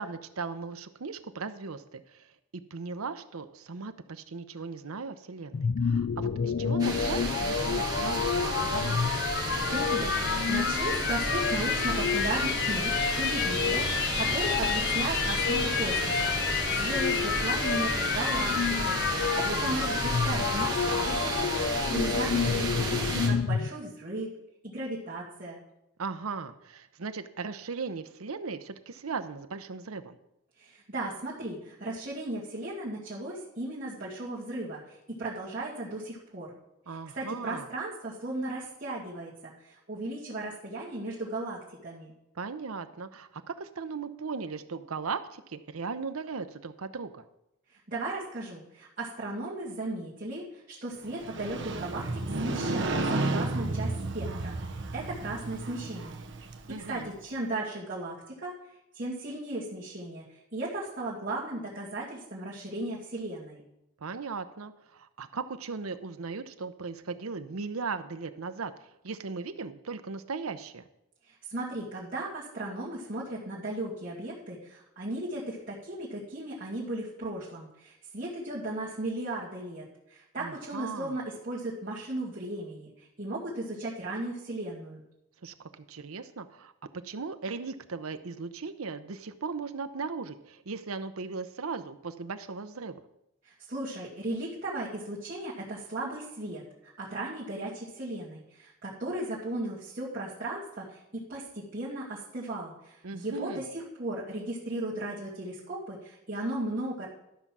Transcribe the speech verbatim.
недавно читала малышу книжку про звезды и поняла, что сама-то почти ничего не знаю о Вселенной. А вот с чего начать, чтобы сразу разобраться? Привет! Начни с простых научно-популярных книг или видео, которые объясняют основы космоса, звезды, планеты, галактики. Это поможет представить масштабы, как большой взрыв и гравитация. Ага, значит, расширение Вселенной все-таки связано с Большим взрывом. Да, смотри, расширение Вселенной началось именно с Большого взрыва и продолжается до сих пор. Кстати, Ага, пространство словно растягивается, увеличивая расстояние между галактиками. понятно. А как астрономы поняли, что галактики реально удаляются друг от друга? Давай расскажу. Астрономы заметили, что свет от далеких галактик смещается в красную часть спектра. Это красное смещение. И, Мгм. кстати, чем дальше галактика, тем сильнее смещение. И это стало главным доказательством расширения Вселенной. Понятно. А как ученые узнают, что происходило миллиарды лет назад, если мы видим только настоящее? Смотри, когда астрономы смотрят на далекие объекты, они видят их такими, какими они были в прошлом. Свет идет до нас миллиарды лет. Так ученые Ага. словно используют машину времени и могут изучать раннюю Вселенную. Слушай, как интересно. А почему реликтовое излучение до сих пор можно обнаружить, если оно появилось сразу после Большого взрыва? Слушай, реликтовое излучение — это слабый свет от ранней горячей Вселенной, который заполнил все пространство и постепенно остывал. Его до Мгм. сих пор регистрируют радиотелескопы, и оно много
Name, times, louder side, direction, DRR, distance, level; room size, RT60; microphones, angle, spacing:
voice 1, 0.0-2.3 2.5-9.2 19.4-20.0 26.0-30.2 36.9-37.7 42.4-47.2 56.7-57.1 64.0-70.8 80.4-81.2 85.4-93.0 103.0-103.7, right 4 dB, 85° right, 10 dB, 0.7 m, -38 dB
sound 1, 5.5-23.7, left 7 dB, 50° left, 0.4 m, -29 dB
sound 2, 6.8-23.3, right 2 dB, 20° right, 2.2 m, -32 dB
voice 2, 9.7-18.9 19.4-21.6 21.9-24.3 24.6-25.6 30.6-36.5 37.1-42.1 47.9-56.5 56.9-58.5 58.9-63.6 71.3-85.0 93.4-96.6 97.0-107.1, right 2 dB, 40° right, -10 dB, 2.1 m, -36 dB
Motorcycle, 51.1-57.0, right 2 dB, 55° right, 0.9 m, -32 dB
12.5 x 5.5 x 6.0 m, 0.85 s
head